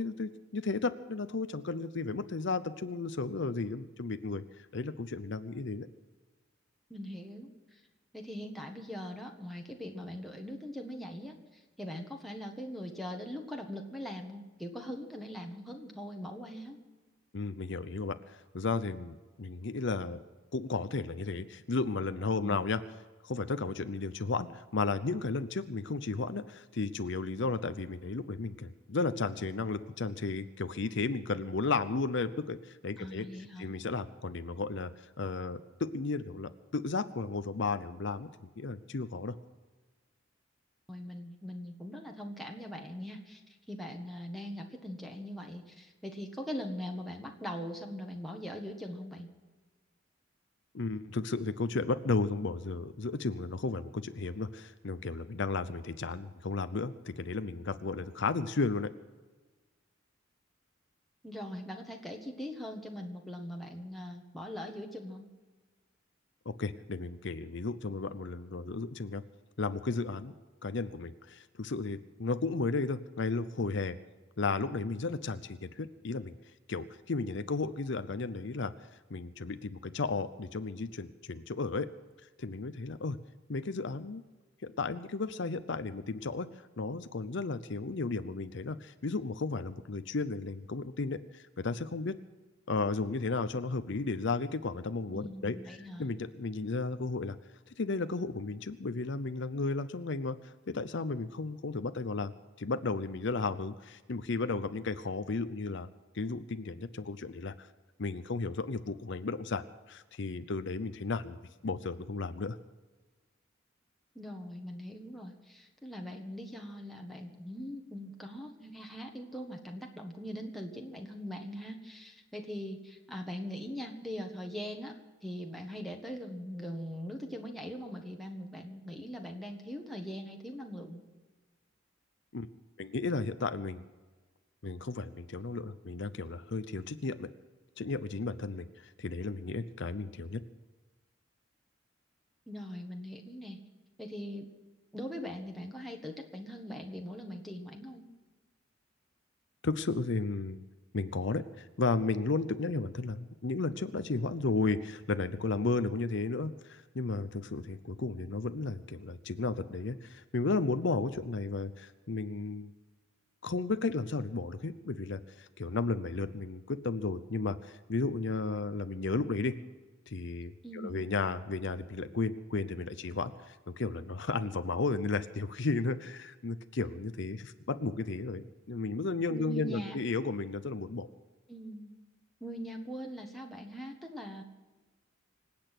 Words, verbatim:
t như thế thật, nên là thôi chẳng cần việc gì phải mất thời gian tập trung sớm giờ gì đâu cho mệt người. Đấy là câu chuyện mình đang nghĩ đến đấy. Mình hiểu. Vậy thì hiện tại bây giờ đó, ngoài cái việc mà bạn đợi nước đến chân mới nhảy á, thì bạn có phải là cái người chờ đến lúc có động lực mới làm hông? Kiểu, có hứng thì mới làm, hông hứng thì thôi bỏ qua á? Ừm, mình hiểu ý của bạn. Thực ra thì mình nghĩ là cũng có thể là như thế. Ví dụ mà lần hôm nào nhá, không phải tất cả mọi chuyện mình đều trì hoãn, mà là những cái lần trước mình không trì hoãn á, thì chủ yếu lý do là tại vì mình thấy lúc đấy mình, kiểu, rất là tràn trề năng lực, tràn trề, kiểu, khí thế mình cần muốn làm luôn ngay lập tức ấy. Đấy, À, kiểu thế, vậy hả? thì mình sẽ làm. Còn để mà, gọi là, ờ, tự nhiên, kiểu là, tự giác mà ngồi vào bàn để mà làm á thì mình nghĩ là chưa có đâu. Rồi mình mình cũng rất là thông cảm cho bạn nha, khi bạn, à, đang gặp cái tình trạng như vậy. Vậy thì có cái lần nào mà bạn bắt đầu xong rồi bạn bỏ dở giữa chừng hông bạn? Ừm, thực sự thì câu chuyện bắt đầu xong bỏ dở giữa chừng là nó không phải một câu chuyện hiếm đâu. Nó, kiểu là, mình đang làm xong mình thấy chán, không làm nữa, thì cái đấy là mình gặp, gọi là, khá thường xuyên luôn đấy. Rồi, bạn có thể kể chi tiết hơn cho mình một lần mà bạn, à, bỏ lỡ giữa chừng hông? Ô kê, để mình kể ví dụ cho một bạn một lần bỏ dở giữa chừng nhá. Là một cái dự án cá nhân của mình. Thực sự thì nó cũng mới đây thôi, ngay lúc hồi hè là lúc đấy mình rất là tràn trề nhiệt huyết. Ý là mình, kiểu, khi mình nhìn thấy cơ hội cái dự án cá nhân đấy là mình chuẩn bị tìm một cái trọ để cho mình di chuyển chuyển chỗ ở ấy, thì mình mới thấy là, ờ, mấy cái dự án hiện tại, những cái website hiện tại để mà tìm trọ ấy, nó s còn rất là thiếu nhiều điểm mà mình thấy là ví dụ mà không phải là một người chuyên về ngành công nghệ thông tin ấy, người ta sẽ không biết, ờ, dùng như thế nào cho nó hợp lý để ra cái kết quả người ta mong muốn. Đấy, Ừm, vậy hả? nên mình nhận mình nhìn ra cơ hội là thế thì đây là cơ hội của mình chứ, bởi vì là mình là người làm trong ngành mà, thế tại sao mà mình không không thử bắt tay vào làm? Thì bắt đầu thì mình rất là hào hứng, nhưng mà khi bắt đầu gặp những cái khó, ví dụ như là cái ví dụ kinh điển nhất trong câu chuyện đấy là mình không hiểu rõ nghiệp vụ của ngành bất động sản, thì từ đấy mình thấy nản, mình bỏ dở mình không làm nữa. Rồi, mình hiểu rồi. Tức là bạn lý do là bạn cũng, ừm, có kha khá yếu tố ngoại cảnh tác động cũng như đến từ chính bản thân bạn ha. Vậy thì, à, bạn nghĩ nha, bây giờ thời gian á, thì bạn hay để tới gần gần nước tới chân mới nhảy, đúng hông? Vậy thì ban bạn nghĩ là bạn đang thiếu thời gian hay thiếu năng lượng? Ừm, mình nghĩ là hiện tại mình mình không phải mình thiếu năng lượng đâu, mình đang, kiểu là, hơi thiếu trách nhiệm ấy, trách nhiệm với chính bản thân mình, thì đấy là mình nghĩ cái mình thiếu nhất. Rồi, mình hiểu nè. Vậy thì đối với bạn thì bạn có hay tự trách bản thân bạn vì mỗi lần bạn trì hoãn hông? Thực sự thì, ừm, mình có đấy, và mình luôn tự nhắc nhở bản thân là những lần trước đã trì hoãn rồi, lần này đừng có làm ơn, đừng có như thế nữa. Nhưng mà thực sự thì cuối cùng thì nó vẫn là, kiểu là, chứng nào tật đấy ấy. Mình rất là muốn bỏ cái chuyện này và mình không biết cách làm sao để bỏ được hết, bởi vì là, kiểu, năm lần bảy lượt mình quyết tâm rồi, nhưng mà ví dụ như là mình nhớ lúc đấy đi, thì, kiểu là, về Ừm. nhà về nhà thì mình lại quên, quên thì mình lại trì hoãn. Nó, kiểu là, nó ăn vào máu rồi nên là nhiều khi nó nó, cái kiểu như thế, bắt buộc như thế rồi ấy. Nhưng mình rất là nhiên đương Người nhiên là nhà cái yếu của mình nó rất là muốn bỏ. Ừm, người nhà quên là sao bạn ha? Tức là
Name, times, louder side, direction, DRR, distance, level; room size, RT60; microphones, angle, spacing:
voice 1, 0.0-4.4 4.7-5.9 17.3-20.2 20.5-22.8 23.2-33.3 33.6-34.9 35.2-38.3 38.6-39.3 50.7-58.9 66.5-69.2 69.6-70.3 70.6-74.0 74.4-76.3 76.7-78.7 79.1-81.9 82.4-83.2 83.5-84.2 84.6-86.5 86.8-92.1 92.7-97.4 97.8-100.4 100.7-102.3 102.6-105.9 106.1-107.7 108.0-111.4 111.6-112.6 132.3-132.5 132.8-133.8 134.6-137.3 137.8-140.4 149.6-150.6 150.9-162.7 163.4-169.5 170.1-181.1, left 3 dB, 65° left, 12 dB, 0.7 m, -34 dB
voice 2, 6.9-7.8 8.1-16.8 22.3-22.6 33.0-33.7 40.9-43.4 43.7-49.3 61.2-65.2 95.1-96.1 114.1-124.9 125.2-131.0 142.5-143.6 144.0-144.5 144.9-148.1 170.6-171.1 179.3-180.0 181.5-181.9 182.4-184.4, equal, ahead, 0 dB, 1.6 m, -41 dB
26.0 x 8.7 x 6.0 m, 1.3 s
head